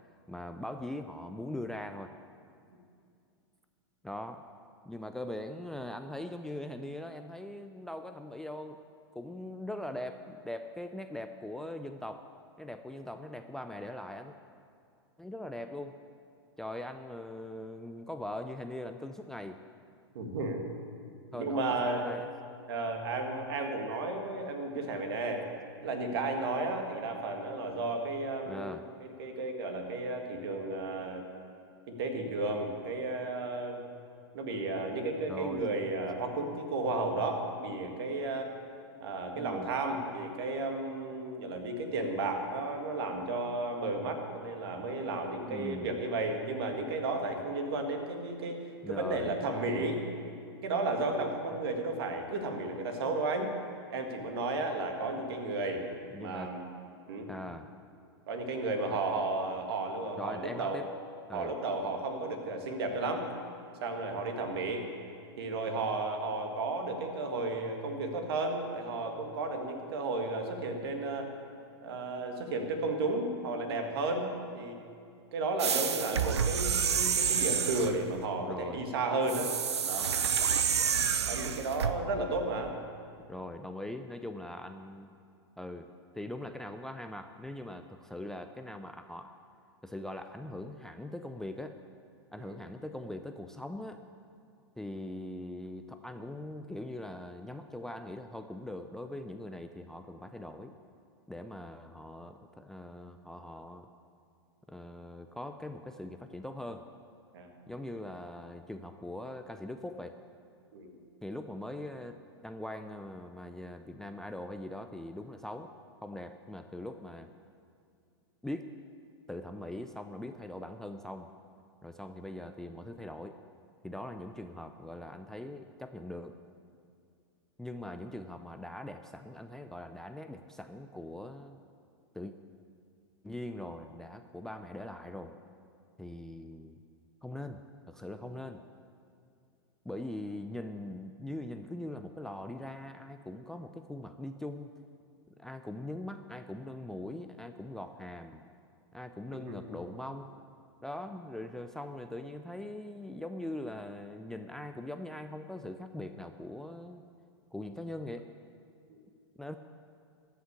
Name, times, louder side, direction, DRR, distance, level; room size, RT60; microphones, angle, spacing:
voice 1, 0.3-2.1 4.0-4.4 4.9-8.8 9.1-12.3 12.6-14.4 15.2-15.9 16.6-19.6 21.3-22.3 24.9-25.0 28.5-28.8 35.3-35.7 39.3-39.7 45.5-45.9 48.8-49.3 56.1-56.5 57.3-57.7 60.2-60.8 61.3-61.5 78.4-78.8 83.3-85.1 85.6-85.9 86.1-89.3 89.8-91.7 92.3-94.0 94.8-100.7 101.3-103.9 104.7-106.8 107.7-110.1 111.2-115.7 116.0-117.3 118.4-118.7 119.3-121.3 121.8-123.4 123.8-126.4 127.6-131.6 132.1-132.3 133.2-135.4 136.0-136.8 137.2-137.6 137.9-138.6 139.9-144.7 145.4-148.4 148.9-150.3 150.8-157.0 157.5-158.3 159.4-159.6, left 1 dB, 5° left, 7 dB, 0.4 m, -41 dB
voice 2, 20.1-20.6 21.3-22.1 22.7-25.5 25.8-31.2 31.9-33.8 34.3-38.5 39.0-48.6 48.9-50.0 50.6-53.5 53.9-55.9 56.2-56.7 57.1-57.3 58.3-60.9 61.3-63.3 63.8-64.9 65.4-71.3 71.8-74.8 75.3-79.5 79.8-80.1 81.3-82.7 92.4-92.6 107.3-107.5 110.7-111.0 138.2-138.3 149.3-149.7 158.9-159.0, right 2 dB, 65° right, 4 dB, 1.8 m, -33 dB
sound 1, 75.6-78.0 79.3-81.9, right 7 dB, 80° right, 0.7 m, -29 dB
13.5 x 5.8 x 8.4 m, 2.4 s
hypercardioid pair, 110°, 14 cm